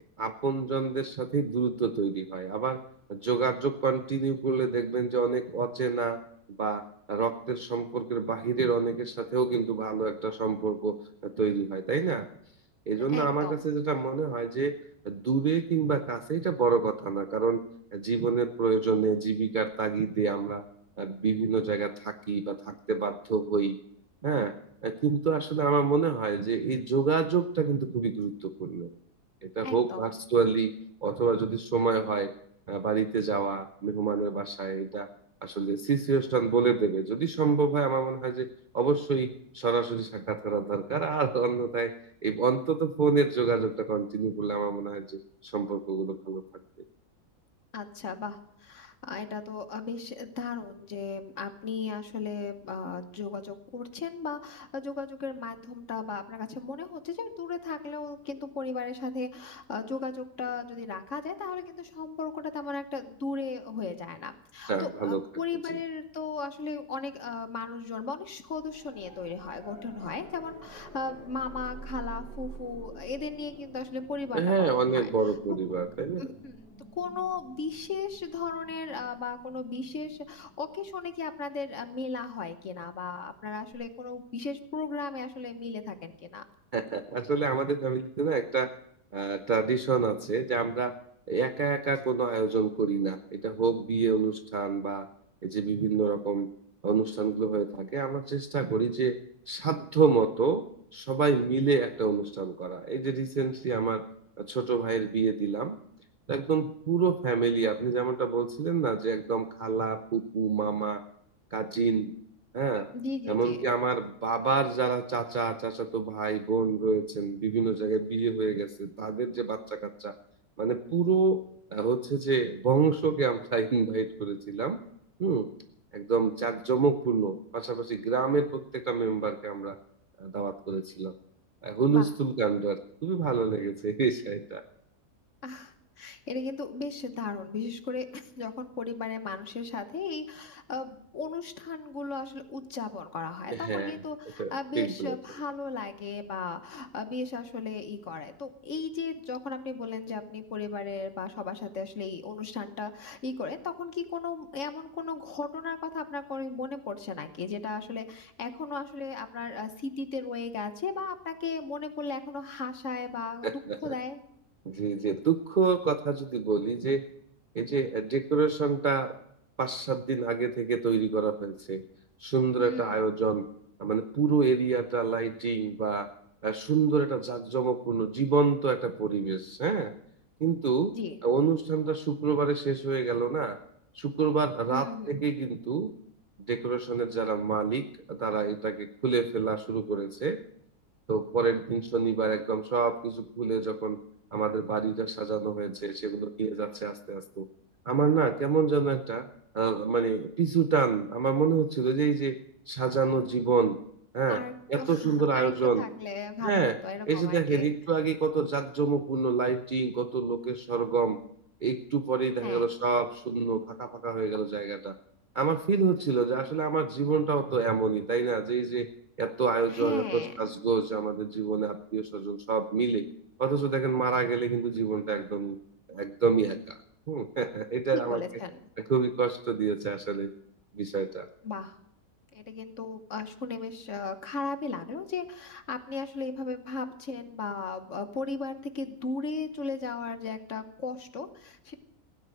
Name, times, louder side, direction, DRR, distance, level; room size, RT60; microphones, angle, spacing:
voice 1, 0.2-2.8 3.1-6.2 6.6-12.3 12.9-17.6 17.9-20.6 21.0-23.8 24.2-24.5 24.8-28.9 29.4-30.7 31.0-32.3 32.7-35.1 35.4-38.5 38.7-41.9 42.2-46.4 64.7-65.2 65.7-65.8 74.3-76.3 86.7-88.7 89.1-90.9 91.3-95.1 95.4-96.5 96.8-99.2 99.5-100.6 100.9-104.0 104.4-105.8 106.3-111.0 111.5-112.1 112.5-112.9 113.3-120.1 120.6-121.4 121.7-124.8 125.2-125.5 125.9-129.8 130.2-131.1 131.6-134.6 143.5-143.9 144.4-145.2 163.4-163.9 164.7-167.0 167.5-169.1 169.6-171.8 172.2-173.5 173.8-176.1 176.4-179.9 180.4-180.9 181.2-183.6 183.9-185.9 186.4-190.4 191.1-194.0 194.3-197.5 197.9-199.3 199.5-202.4 202.7-203.8 204.1-204.4 204.7-205.9 206.4-206.8 207.1-211.2 211.6-215.0 215.3-218.9 219.2-223.1 223.4-225.6 225.9-226.8 227.1-228.2 228.9-230.3 230.7-231.3, right 5 dB, 50° right, 9 dB, 0.5 m, -28 dB
voice 2, 13.1-13.6 29.6-30.1 47.7-75.1 76.2-76.6 77.0-86.4 112.9-113.7 131.9-132.1 135.4-164.2 172.6-173.2 180.9-181.2 184.7-185.2 204.3-207.7 212.4-212.6 219.7-220.5 227.9-228.6 231.4-231.8 232.3-241.7, left 4 dB, 55° left, 10 dB, 1.4 m, -36 dB
sound 1, 68.5-81.4 83.7-83.8, right 2 dB, 35° right, 5.4 m, -48 dB
16.5 x 9.6 x 7.7 m, 0.72 s
omnidirectional pair, 1.6 m